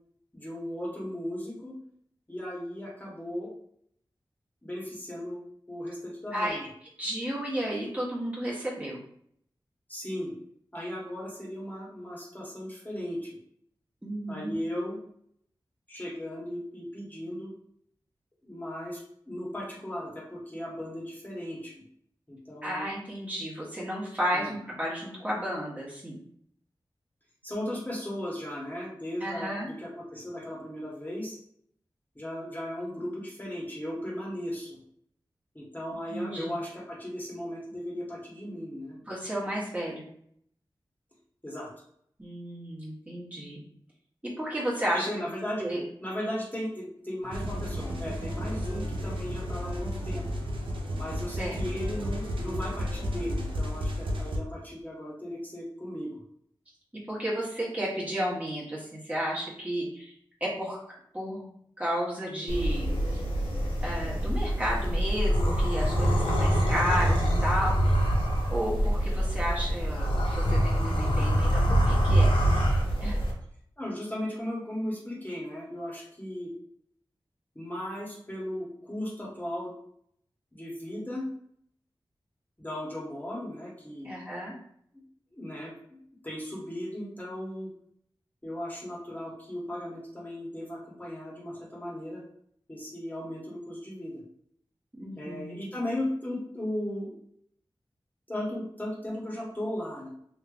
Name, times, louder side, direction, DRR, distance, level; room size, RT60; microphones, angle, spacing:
voice 1, 0.3-1.7 2.3-3.5 4.6-5.4 5.7-6.7 9.9-10.3 10.7-13.3 14.3-15.0 15.9-17.5 18.4-21.8 22.3-22.9 24.3-24.5 27.4-31.4 32.1-34.8 35.5-39.0 41.4-41.7 44.9-45.7 46.0-50.2 50.9-56.1 73.8-76.5 77.5-79.7 80.5-81.2 82.6-84.1 85.3-86.0 86.2-87.7 88.4-92.2 92.7-94.2 95.2-97.1 98.3-100.1, left 1 dB, 20° left, -5 dB, 1.3 m, -36 dB
voice 2, 7.0-9.0 14.0-14.6 22.6-26.1 29.2-29.7 36.1-36.6 39.1-40.0 42.2-43.6 44.4-45.3 45.6-45.8 51.4-51.6 57.1-60.1 60.4-60.8 61.1-61.5 61.8-63.2 63.8-67.9 68.5-72.4 73.0-73.2 84.0-84.5 94.9-95.7, equal, 15° right, -7 dB, 1.2 m, -32 dB
Short Techno, 47.2-53.6, equal, 70° left, 1.4 m, -43 dB
sound 1, 47.3-54.4, equal, 75° right, 0.5 m, -33 dB
sound 2, 62.5-73.3, equal, 90° left, 0.7 m, -25 dB
3.2 x 2.9 x 2.5 m, 0.67 s
cardioid pair, 45°, 9 cm